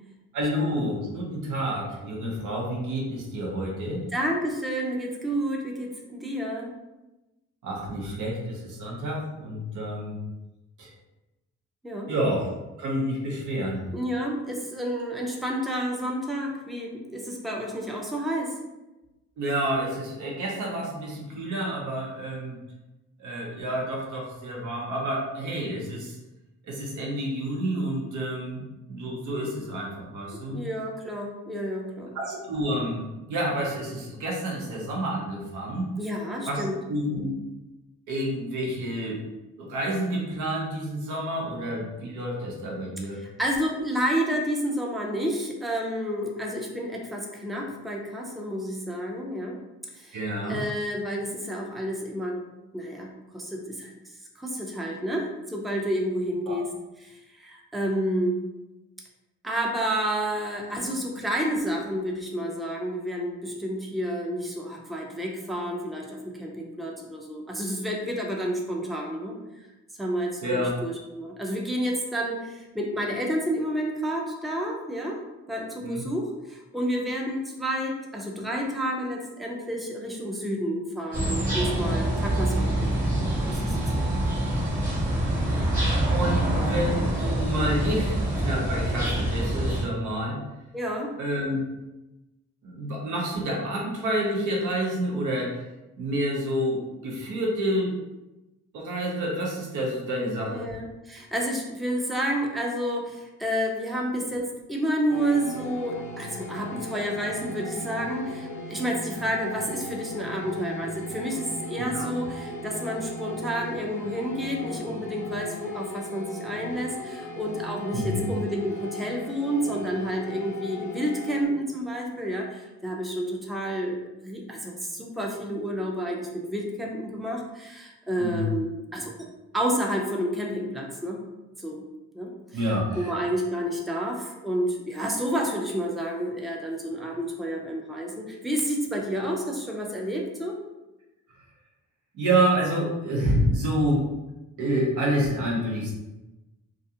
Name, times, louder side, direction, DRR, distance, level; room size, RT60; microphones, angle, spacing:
voice 1, 0.3-4.1 7.6-10.2 10.8-10.9 12.1-12.5 12.8-13.9 19.4-22.6 23.2-26.1 26.6-28.6 28.9-30.6 32.1-35.9 36.5-36.6 36.9-37.3 38.1-39.2 39.6-43.2 50.1-50.6 56.5-56.6 70.4-70.7 75.8-76.0 85.5-85.7 86.1-90.4 91.2-91.6 92.6-95.6 96.0-97.9 98.7-100.7 111.8-112.1 117.9-118.2 128.2-128.5 132.5-133.1 142.1-144.0 144.6-145.9, right 1 dB, 80° right, -2 dB, 0.8 m, -28 dB
voice 2, 4.1-6.7 11.8-12.1 13.9-18.5 30.5-32.2 36.0-36.8 43.2-49.6 49.9-50.2 50.4-52.4 52.7-53.9 54.4-56.7 57.0-58.4 59.4-69.4 70.0-75.2 75.5-82.9 83.2-84.1 85.5-85.6 90.7-91.1 100.5-129.3 129.5-131.2 131.6-131.8 132.1-132.3 133.0-140.6, equal, ahead, -1 dB, 0.4 m, -30 dB
sound 1, 81.1-89.8, right 1 dB, 30° right, 1.1 m, -25 dB
sound 2, 105.1-121.5, left 1 dB, 70° left, 0.5 m, -37 dB
2.4 x 2.3 x 2.7 m, 1.0 s
cardioid pair, 90°, 30 cm